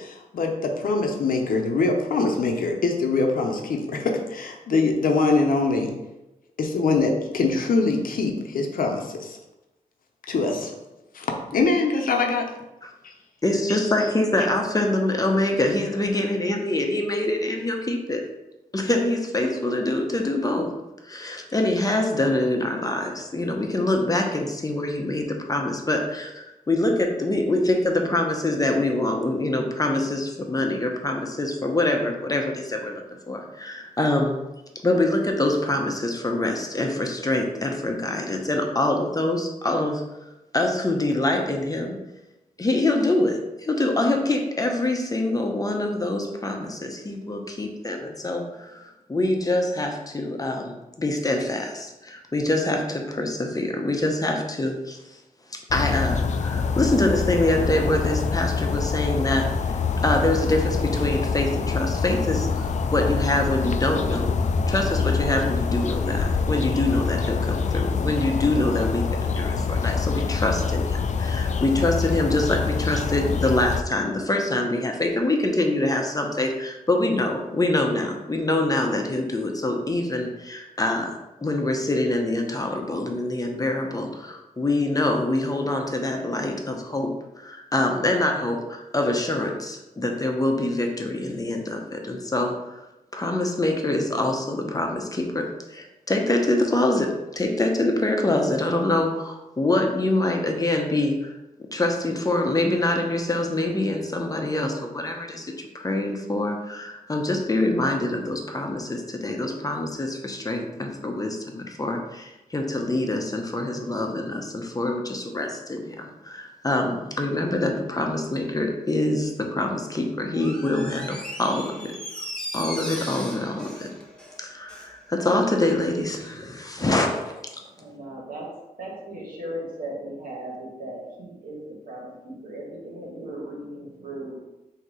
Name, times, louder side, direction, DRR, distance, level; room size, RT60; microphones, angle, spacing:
voice 1, 0.0-5.9 6.6-9.4 10.3-10.7 11.1-12.5 13.0-13.1 13.7-13.9, left 3 dB, 75° left, 3 dB, 0.7 m, -23 dB
voice 2, 13.4-18.2 18.7-20.7 21.0-33.0 33.3-34.3 34.8-40.0 40.5-42.0 42.6-55.0 55.5-64.3 64.7-87.1 87.4-92.7 93.1-101.3 101.7-121.9 122.5-123.9 124.4-127.6, left 2 dB, 25° left, 3 dB, 0.8 m, -25 dB
sound 1, 55.7-73.8, left 5 dB, 55° left, 0.4 m, -25 dB
Door, 120.3-124.9 125.2-125.3, equal, 5° left, 1.0 m, -37 dB
voice 3, 127.8-128.4 128.8-134.4, right 1 dB, 70° right, -2 dB, 1.5 m, -37 dB
3.8 x 2.8 x 4.9 m, 0.98 s
cardioid pair, 60°, 15 cm